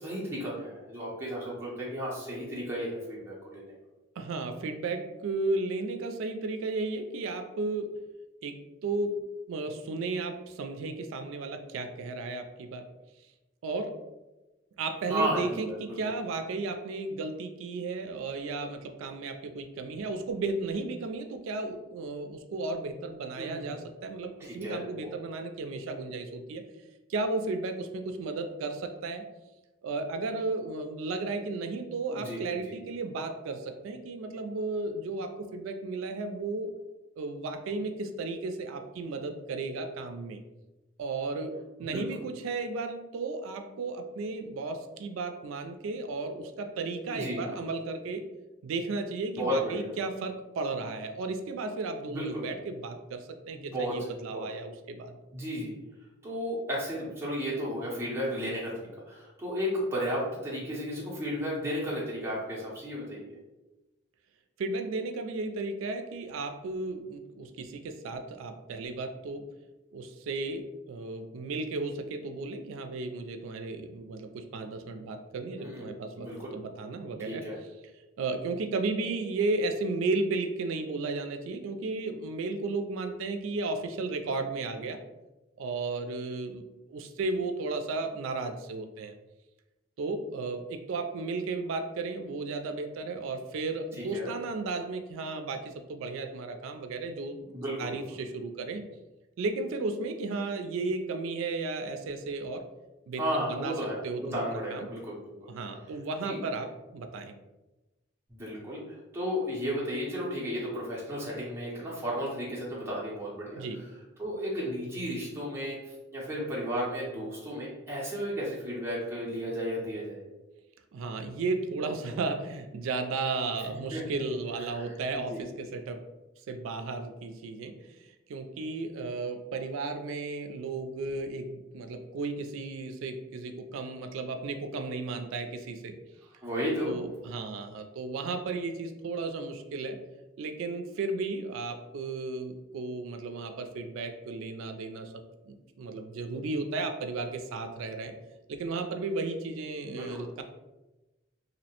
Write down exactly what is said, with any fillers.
सही तरीका क्या है, जो आपके हिसाब से आपको लगता है कि हाँ, सही तरीका ये है फीडबैक को लेने का? हाँ, फीडबैक लेने का सही तरीका यही है कि आप एक तो अ, सुनें, आप समझें कि सामने वाला क्या कह रहा है आपकी बात, और आप पहले हाँ जी, देखें कि बिल्कुल क्या सही। वाक़ई आपने गलती की है, अ, या मतलब काम में आपके कोई कमी है, उसको बेह नहीं भी कमी है तो क्या उ अ, उसको और बेहतर हुँ, बनाया हुँ, जा हुँ। सकता है? मतलब किसी ठीक भी है। काम को बेहतर बनाने की हमेशा गुंजाइश होती है। क्या वो फीडबैक उसमें कुछ मदद कर सकता है? अ, अगर अ, लग रहा है कि नहीं, तो आप जी, क्लैरिटी जी। के लिए बात कर सकते हैं कि मतलब अ, जो आपको फीडबैक मिला है वो अ, वाक़ई में किस तरीके से आपकी मदद करेगा काम में। और नहीं भी बिल्कुल। कुछ है एक बार, तो आपको अपने बॉस की बात मान के और उसका तरीका एक जी, बार अमल करके देखना चाहिए कि बहुत वाक़ई बढ़िया। क्या फ़र्क पड़ रहा है, और इसके बाद फिर आप दोनों लोग बिल्कुल, बैठ के बात कर सकते हैं कि अच्छा ये बहुत सही, बदलाव बहुत आया सही। उसके बाद। जी, जी। तो ऐसे चलो ये तो हो गया फीडबैक लेने का तरीका। तो एक पर्याप्त तरीके से किसी को फीडबैक देने का क्या तरीका है आपके हिसाब से, ये बताइए? फीडबैक देने का भी यही तरीका है कि आप उम, उस किसी के साथ आप पहली बात तो उससे अ, मिल के हो सके तो बोलें कि हाँ भाई, मुझे तुम्हारे मतलब कुछ पाँच दस मिनट बात करनी है, जब तुम्हारे पास हुँ, वक़्त हो तो बिल्कुल, बताना वगैरह। ठीक है। अ, क्योंकि कभी भी ये ऐसे मेल पे लिख के नहीं बोला जाना चाहिए, क्योंकि मेल को लोग मानते हैं कि ये ऑफ़िशियल रिकॉर्ड में आ गया, और उससे वो थोड़ा-सा नाराज़ से होते हैं। तो अ, एक तो आप मिल के बात करें, वो ज़्यादा बेहतर है, और फिर ठीक है। दोस्ताना अंदाज में कि हाँ, बाकी सब तो बढ़िया है तुम्हारा काम वगैरह, जो बिल्कुल, तारीफ से शुरू करें। लेकिन फिर उसमें कि हाँ, ये ये कमी है या ऐसे-ऐसे और बेहतर हाँ, बना वो तो है, सकते हो तुम बताना अपना पड़ेगा। काम। बिल्कुल, बिल्कुल। हाँ, तो वहाँ जी। पर आप बताएँ। बिल्कुल। तो ये बताइए चलो ठीक है, ये तो प्रोफ़ेशनल सेटिंग में एक ना फ़ॉर्मल तरीके से आपने बता दिया, बहुत बढ़िया। जी। तो एक निजी रिश्तों में या फिर परिवार में या दोस्तों में ऐसे में भी कैसे फ़ीडबैक लिया जाए या दिया जाए? हाँ, ये थोड़ा-सा ज़्यादा मुश्किल वाला होता है जी। ऑफ़िस के सेटअप से बाहर की चीज़ें, क्योंकि अ, परिवार में लोग एक मतलब कोई किसी से किसी को कम, मतलब अपने को कम नहीं मानता है किसी से। वही तो। तो हाँ, तो वहाँ पर ये चीज़ थोड़ा-सा मुश्किल है, लेकिन फिर भी आप को मतलब वहाँ पर फीडबैक लेना-देना सब मतलब ज़रूरी होता है, आप परिवार के साथ रह रहे हैं। लेकिन वहाँ पर भी वही चीज़ें बिल्कुल। अ,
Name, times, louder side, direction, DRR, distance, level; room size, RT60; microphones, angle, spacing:
voice 1, 0.0-3.6 15.1-16.0 23.4-23.7 24.4-25.1 32.1-32.8 41.9-42.0 47.1-47.5 49.4-49.9 52.0-52.4 53.5-54.0 54.3-54.4 55.3-55.7 56.2-63.2 75.6-75.9 76.2-76.5 77.2-77.6 94.0-94.4 97.5-97.9 103.2-105.3 106.2-106.4 108.3-113.6 114.2-120.2 123.9-124.2 124.6-125.4 136.4-137.0 149.9-150.3, equal, 15° right, -6 dB, 0.6 m, -34 dB
voice 2, 4.2-7.9 8.4-9.2 9.5-12.8 13.6-13.9 14.8-26.6 27.1-29.2 29.8-36.7 37.2-40.4 41.0-48.2 48.6-55.2 64.6-69.4 69.9-76.3 76.5-77.5 78.2-85.0 85.6-89.1 90.0-97.4 97.8-98.8 99.4-102.6 103.1-103.7 104.0-104.9 105.5-107.3 113.5-113.8 120.9-126.0 126.5-135.9 136.8-140.0 140.4-148.1 148.5-150.4, right 3 dB, 85° right, 6 dB, 0.3 m, -34 dB
2.7 x 2.0 x 2.8 m, 1.0 s
head